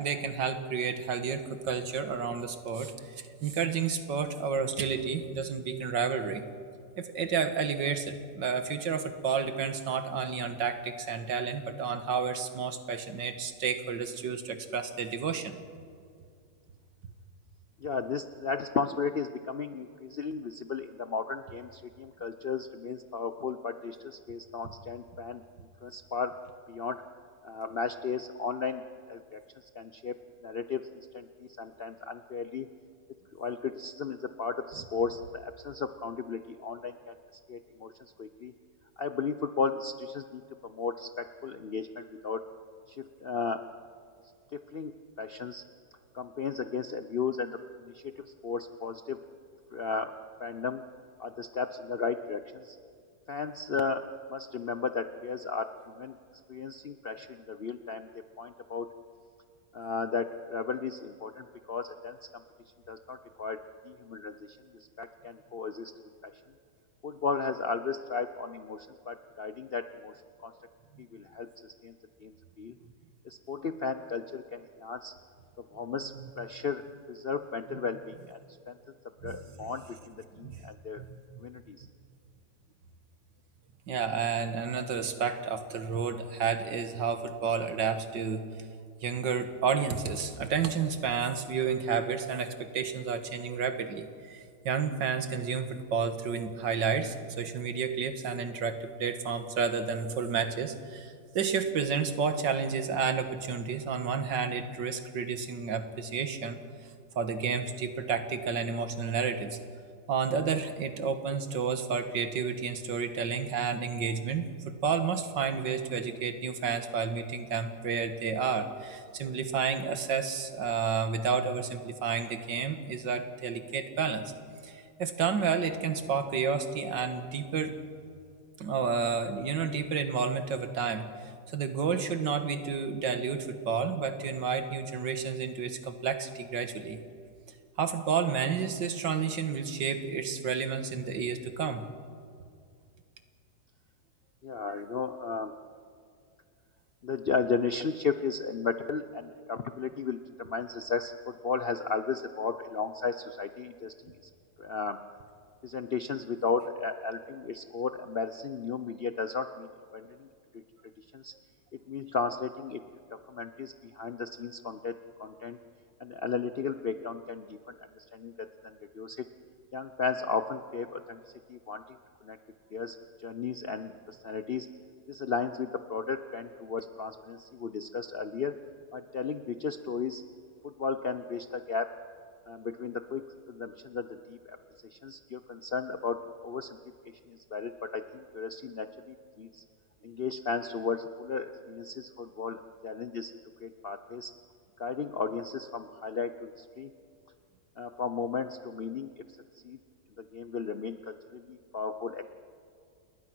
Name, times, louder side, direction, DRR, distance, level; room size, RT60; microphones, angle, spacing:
voice 1, 0.0-2.9 3.4-6.4 7.0-15.6 76.2-76.3 79.2-79.4 80.4-80.6 81.0-81.2 83.9-88.4 89.0-106.6 107.2-109.6 110.1-114.5 114.8-124.2 124.6-127.7 128.6-131.1 131.5-137.0 137.8-141.9, right 6 dB, 85° right, 8 dB, 2.1 m, -31 dB
voice 2, 17.8-25.4 25.8-26.4 26.7-27.0 27.4-28.8 29.1-29.4 29.7-32.7 33.3-37.1 37.5-37.9 38.2-38.5 39.0-42.5 42.9-43.7 44.5-45.6 46.1-48.1 48.4-49.2 49.7-50.1 50.4-50.8 51.2-52.8 53.3-56.2 56.5-58.1 58.4-58.9 59.7-62.2 62.9-64.6 65.0-65.9 66.2-66.3 67.0-70.5 71.0-71.9 72.2-72.7 73.2-75.1 75.6-78.4 78.7-78.8 79.2-81.0 81.4-81.9 144.4-145.6 147.0-154.3 154.6-155.0 155.6-160.3 161.1-161.3 161.9-162.8 163.3-164.9 165.2-165.6 166.0-169.2 169.7-172.0 172.2-172.4 172.7-173.0 173.2-174.7 175.1-178.5 178.9-180.2 180.6-181.9 182.5-184.6 184.9-186.8 187.3-189.6 190.0-193.3 193.6-194.3 194.8-196.9 197.8-199.1 199.6-199.8 200.2-202.2, left 5 dB, 60° left, 9 dB, 0.6 m, -35 dB
28.5 x 21.0 x 6.2 m, 2.2 s
omnidirectional pair, 1.9 m